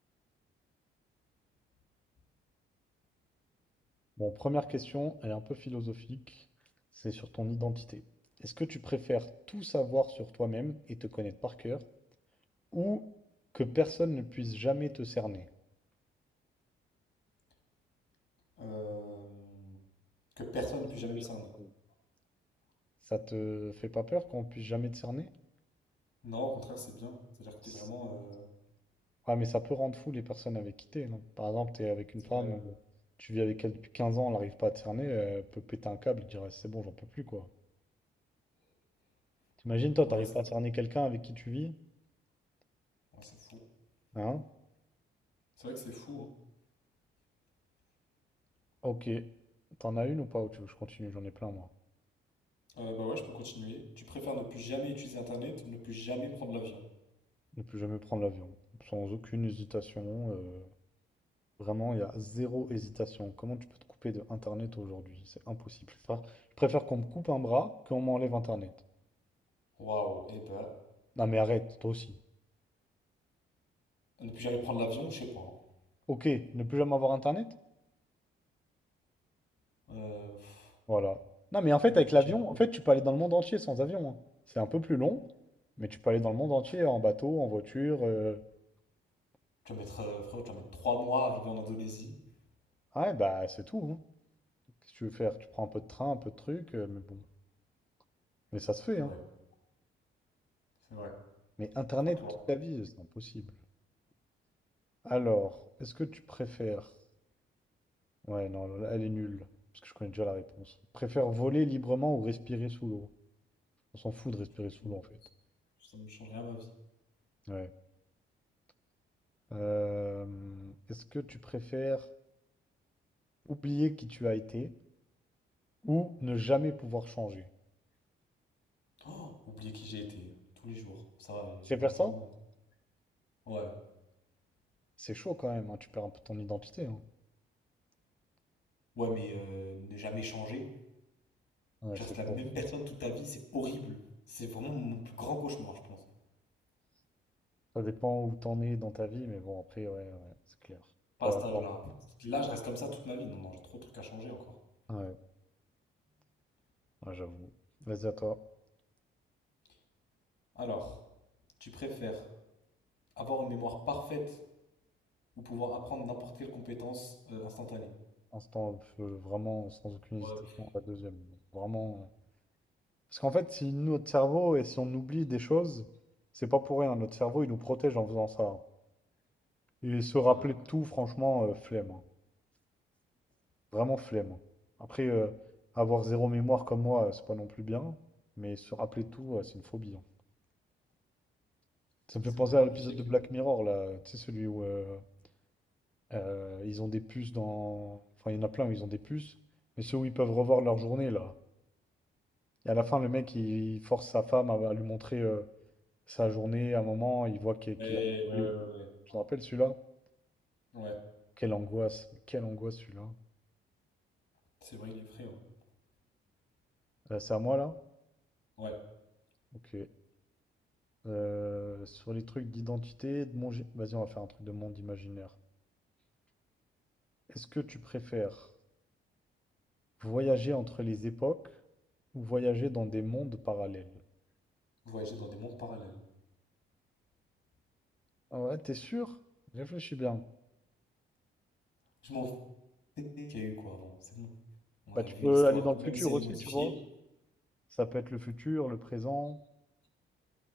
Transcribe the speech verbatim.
Bon, première question, elle est un peu philosophique. C'est sur ton identité. Est-ce que tu préfères tout savoir sur toi-même et te connaître par cœur, ou que personne ne puisse jamais te cerner? Euh, que personne ne puisse jamais le savoir. Ça te fait pas peur qu'on puisse jamais te cerner? Non, au contraire, c'est bien. C'est-à-dire que t'es vraiment. euh, Ah, mais ça peut rendre fou les personnes avec qui t'es, non? Par exemple, t'es avec une femme, euh, tu vis avec elle depuis quinze ans, elle n'arrive pas à te cerner, elle peut péter un câble et dire c'est bon, j'en peux plus, quoi. T'imagines, toi, ouais, t'arrives pas à c'est cerner quelqu'un avec qui tu vis? ouais, c'est fou. Hein? C'est vrai que c'est fou, hein. Ok. T'en as une ou pas? Ou tu veux que je continue? J'en ai plein, moi. Euh, bah ouais, je peux continuer. Tu préfères ne plus jamais utiliser Internet ou ne plus jamais prendre l'avion? Ne plus jamais prendre l'avion. Sans aucune hésitation. euh, Vraiment, il y a zéro hésitation. Comment tu peux te couper de Internet aujourd'hui? C'est impossible. Je préfère je préfère qu'on me coupe un bras qu'on m'enlève Internet. Waouh, et ben, Non mais arrête, toi aussi. ne plus jamais prendre l'avion, je sais pas. Ok, ne plus jamais avoir Internet? Euh, Voilà. Non mais en fait, avec je l'avion, en fait, tu peux aller dans le monde entier sans avion, hein. C'est un peu plus long, mais tu peux aller dans le monde entier en bateau, en voiture. euh. tu vas mettre, euh, frérot, tu vas mettre trois mois à arriver en Indonésie. Ah ouais, bah c'est tout, hein. Qu'est-ce que tu veux faire? Tu prends un peu de train, un peu de truc, euh, mais bon. Mais ça se fait, hein. Ouais, c'est vrai. Mais À Internet toute ta toi. vie, c'est impossible. Alors, est-ce que tu préfères... Ouais, non, là, elle est nulle, parce que je connais déjà la réponse. Préfère voler librement ou respirer sous l'eau? On s'en fout de respirer sous l'eau, en fait. Ça ne change rien à ma vie. Ouais. Euh, est-ce que tu préfères oublier qui tu as été ou ne jamais pouvoir changer? Oh, oublier qui j'ai été tous les jours. Ça va, Tu j'ai préfères pas ça? besoin. Ouais. C'est chaud quand même, hein, tu perds un peu ton identité, hein. Ouais, mais euh, ne jamais changer. Ouais, Tu c'est restes la chaud. même personne toute ta vie, c'est horrible. C'est vraiment mon plus grand cauchemar, je pense. Ça dépend où t'en es dans ta vie, mais bon, après, ouais, ouais, c'est clair. Pas à Ouais, cet bon, âge-là. Là, je reste comme ça toute ma vie. Non, non, j'ai trop de trucs à changer encore. ouais, ouais, j'avoue. Vas-y à toi. Alors, tu préfères avoir une mémoire parfaite ou pouvoir apprendre n'importe quelle compétence euh, instantanée? Instant, euh, vraiment, sans aucune Ouais, hésitation, la deuxième. Vraiment. Parce qu'en fait, si notre cerveau, et si on oublie des choses, c'est pas pour rien. Notre cerveau, il nous protège en faisant ça. Et se c'est vrai. rappeler de tout, franchement, euh, flemme, hein. Vraiment flemme. Après, euh, avoir zéro mémoire comme moi, euh, c'est pas non plus bien. Mais se rappeler de tout, euh, c'est une phobie, hein. Ça me fait C'est penser à l'épisode de Black Mirror, là. Tu sais, celui où euh, euh, ils ont des puces dans... Enfin, il y en a plein où ils ont des puces. Mais ceux où ils peuvent revoir leur journée, là. Et à la fin, le mec, il force sa femme à, à lui montrer euh, sa journée. À un moment, il voit qu'il qu'il a... Et ouais, ouais, ouais. Je me rappelle celui-là? Ouais, Quelle angoisse. Quelle angoisse, celui-là. c'est vrai, il est vrai, ouais. Euh, c'est à moi, là? Ouais. Ok. Euh, sur les trucs d'identité, de mon... gi- Vas-y, on va faire un truc de monde imaginaire. Est-ce que tu préfères voyager entre les époques ou voyager dans des mondes parallèles? Voyager dans des mondes parallèles. Ah ouais, t'es sûr? Réfléchis bien. Je m'en fous. Qu'il y a eu quoi avant, c'est bon. On Bah, a tu vu peux aller dans l'histoire. le Même si futur elle est aussi, tu vois. modifiée. Ça peut être le futur, le présent.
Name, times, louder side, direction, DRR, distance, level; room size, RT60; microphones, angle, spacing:
voice 1, 4.2-6.4 6.9-8.0 8.4-11.8 12.7-13.0 13.5-15.4 21.6-21.7 23.1-25.3 27.6-27.9 29.3-32.7 33.2-37.5 39.6-41.8 44.2-44.4 48.8-49.2 49.8-51.7 57.7-58.5 58.8-60.7 61.6-63.6 64.0-65.8 66.1-66.2 66.6-68.7 71.2-72.1 76.1-77.5 80.9-81.2 81.5-84.2 84.5-85.2 85.8-88.4 92.9-94.0 94.9-97.2 98.5-99.1 101.6-102.2 102.5-103.5 105.0-106.9 108.3-109.4 109.8-113.1 113.9-115.0 117.5-117.7 119.5-122.0 123.5-124.7 125.8-127.4 131.7-132.2 135.0-137.0 141.8-142.0 142.3-142.4 147.8-150.3 150.7-150.8 151.2-151.6 154.9-155.2 157.0-157.5 157.9-158.4 168.3-170.3 170.7-171.3 171.5-172.1 173.1-175.9 176.3-178.6 179.8-182.0 183.7-184.4 184.9-185.3 185.8-188.0 188.4-190.0 192.1-195.0 196.1-199.3 199.8-201.3 202.6-205.4 206.1-208.0 208.3-208.5 209.1-209.8 211.4-213.1 217.1-217.7 219.7-219.9 221.0-225.3 227.3-228.5 230.0-231.4 232.1-233.8 238.3-239.1 239.5-240.2 244.9-246.7 247.8-249.4, left 1 dB, 5° left, 7 dB, 0.5 m, -33 dB
voice 2, 18.6-19.8 20.4-21.5 26.2-28.5 32.3-32.5 40.1-40.2 43.2-43.6 45.6-46.3 52.8-56.8 69.8-70.7 74.2-75.5 79.9-80.7 89.6-92.2 99.0-99.2 100.9-101.2 102.2-102.3 114.8-115.0 115.8-116.7 129.0-130.3 130.6-132.2 133.5-133.8 139.0-140.7 141.9-144.0 144.3-146.0 151.2-151.9 152.2-154.4 160.5-161.0 161.6-162.3 163.2-164.4 165.4-167.9 170.2-170.6 192.4-192.5 207.8-209.2 210.7-211.0 214.6-215.4 218.6-218.8 234.9-236.0 242.0-242.3 243.0-244.3 244.9-246.7, left 2 dB, 60° left, 5 dB, 2.9 m, -39 dB
13.0 x 12.0 x 5.8 m, 0.90 s
cardioid pair, 90°, 20 cm